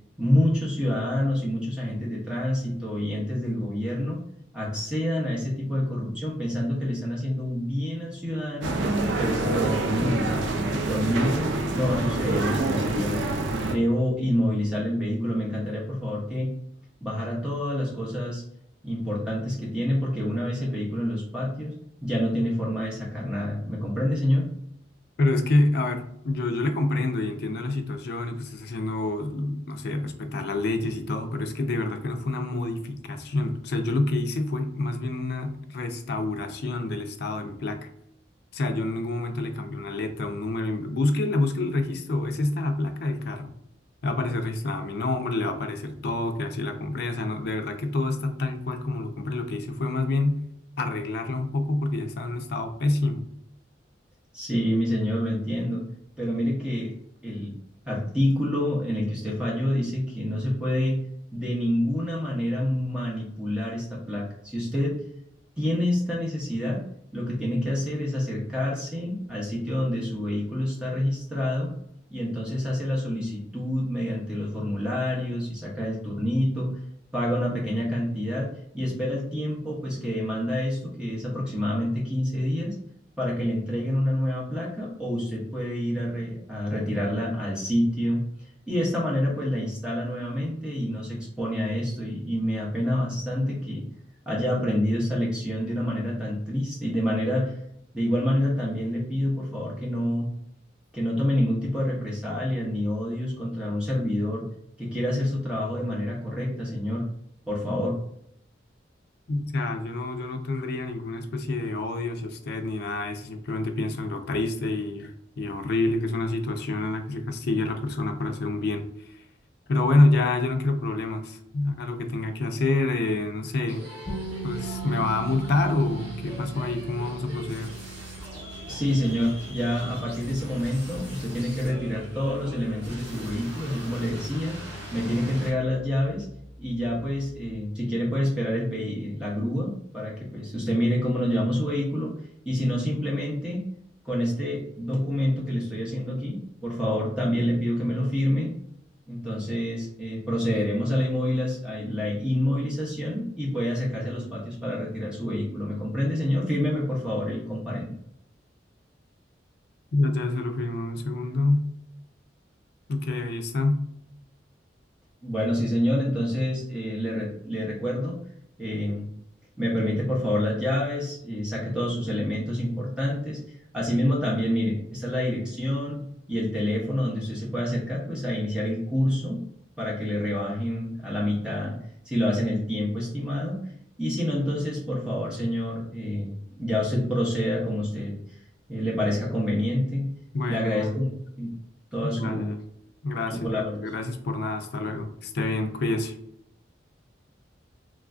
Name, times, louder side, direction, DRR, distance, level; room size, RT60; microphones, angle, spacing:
voice 1, 0.2-4.2 4.5-8.8 9.2-10.5 10.9-13.1 13.6-16.5 17.0-18.4 18.8-21.7 22.0-24.5 54.3-55.8 56.2-56.9 57.2-57.5 57.8-61.0 61.3-65.0 65.6-66.8 67.1-71.7 72.1-76.7 77.1-78.5 78.7-82.7 83.2-88.2 88.7-93.8 94.3-97.5 97.9-100.3 100.9-104.5 104.8-107.0 107.5-108.0 128.7-134.6 134.9-136.3 136.6-142.1 142.5-143.7 144.0-148.5 149.1-157.9 165.2-168.2 168.6-169.1 169.6-173.4 173.7-179.4 179.8-181.8 182.0-183.6 184.0-188.1 188.7-190.1 190.5-191.1 191.4-191.5 191.9-192.5 193.3-193.8, left 1 dB, 5° right, -5 dB, 0.6 m, -27 dB
sound 1, 8.6-13.7, right 2 dB, 75° right, 0.4 m, -26 dB
voice 2, 25.2-37.9 38.5-43.5 44.0-50.4 50.8-53.2 109.3-119.2 119.7-123.9 124.4-127.7 159.9-161.7 162.9-163.8 190.3-190.9 192.0-192.6 193.0-196.1, left 2 dB, 60° left, 6 dB, 0.4 m, -27 dB
sound 2, 123.7-135.5, equal, 60° right, 1.3 m, -41 dB
sound 3, 124.1-135.9, right 5 dB, 30° left, 0.9 m, -40 dB
3.1 x 2.4 x 2.4 m, 0.72 s
head